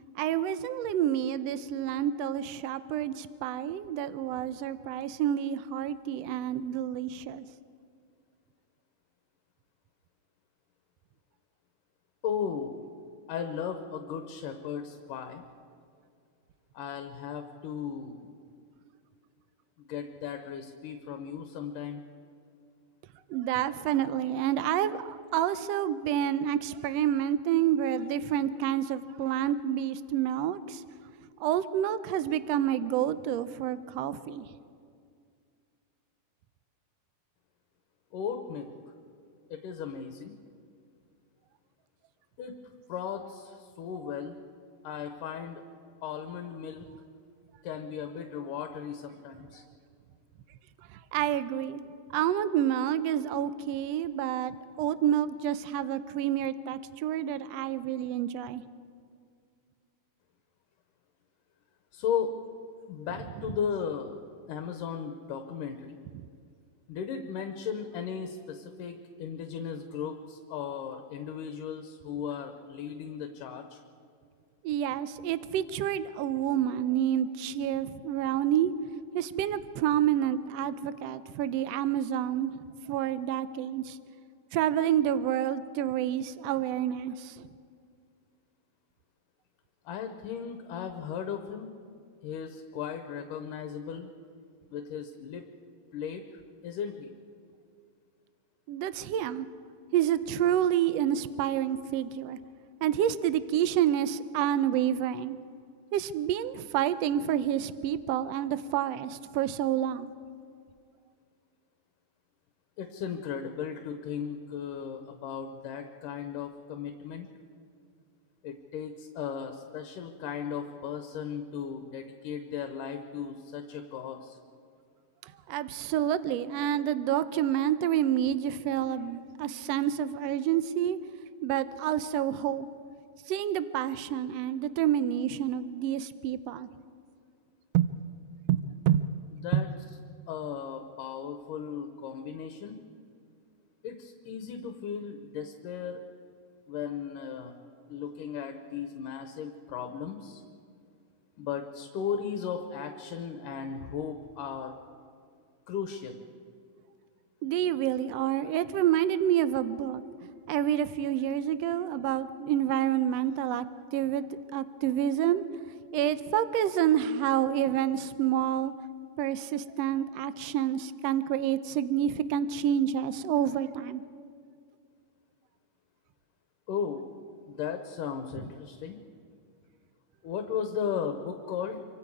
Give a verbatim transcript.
I recently made this lentil shepherd's pie that was surprisingly hearty and delicious. Oh, I love a good shepherd's pie. I'll have to get that recipe from you sometime. Definitely. And I've also been experimenting with different kinds of plant based milks. Oat milk has become my go to for coffee. Oat milk. It is amazing. It froths so well. I find almond milk can be a bit watery sometimes. I agree. Almond milk is okay, but oat milk just have a creamier texture that I really enjoy. So, back to the Amazon documentary. Did it mention any specific indigenous groups or individuals who are leading the charge? Yes, it featured a woman named Chief Rowney who's been a prominent advocate for the Amazon for decades, traveling the world to raise awareness. I think I've heard of him. He is quite recognizable with his lip plate, isn't he? That's him. He's a truly inspiring figure, and his dedication is unwavering. He's been fighting for his people and the forest for so long. It's incredible to think uh, about that kind of commitment. It takes a special kind of person to dedicate their life to such a cause. Absolutely, and the documentary made you feel a, a sense of urgency, but also hope, seeing the passion and determination of these people. That's a powerful combination. It's easy to feel despair when uh, looking at these massive problems, but stories of action and hope are crucial. They really are. It reminded me of a book I read a few years ago about environmental activi- activism. It focused on how even small, persistent actions can create significant changes over time. Oh, that sounds interesting. What was the book called?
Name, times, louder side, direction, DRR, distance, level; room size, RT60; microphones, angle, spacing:
voice 1, 0.1-7.4 23.3-30.8 31.4-34.5 50.9-51.8 52.1-58.6 66.1-66.3 74.6-78.7 79.1-82.5 82.9-84.0 84.5-87.5 98.7-99.5 99.9-102.4 102.8-105.4 105.9-110.1 125.2-131.0 131.4-132.7 133.3-136.7 137.7-137.9 138.5-139.1 139.5-139.7 157.4-160.0 160.5-163.7 163.9-165.5 165.9-168.7 169.2-174.0, right 10 dB, 80° right, 13 dB, 1.5 m, -28 dB
voice 2, 12.2-12.8 13.3-15.4 16.7-18.4 19.8-22.0 38.1-38.7 39.5-40.3 42.4-42.5 42.9-44.4 44.8-45.6 46.0-46.9 47.6-49.7 61.9-62.3 62.9-64.2 64.5-66.0 66.9-73.8 89.9-91.7 92.2-94.1 94.7-95.5 95.9-97.1 112.8-117.3 118.4-124.4 139.4-139.7 140.3-142.8 143.8-146.0 146.7-147.6 147.9-150.4 151.4-154.7 155.7-156.2 176.7-177.1 177.5-179.0 180.2-181.8, left 7 dB, 80° left, 5 dB, 2.7 m, -36 dB
27.5 x 24.5 x 4.8 m, 2.3 s
omnidirectional pair, 3.7 m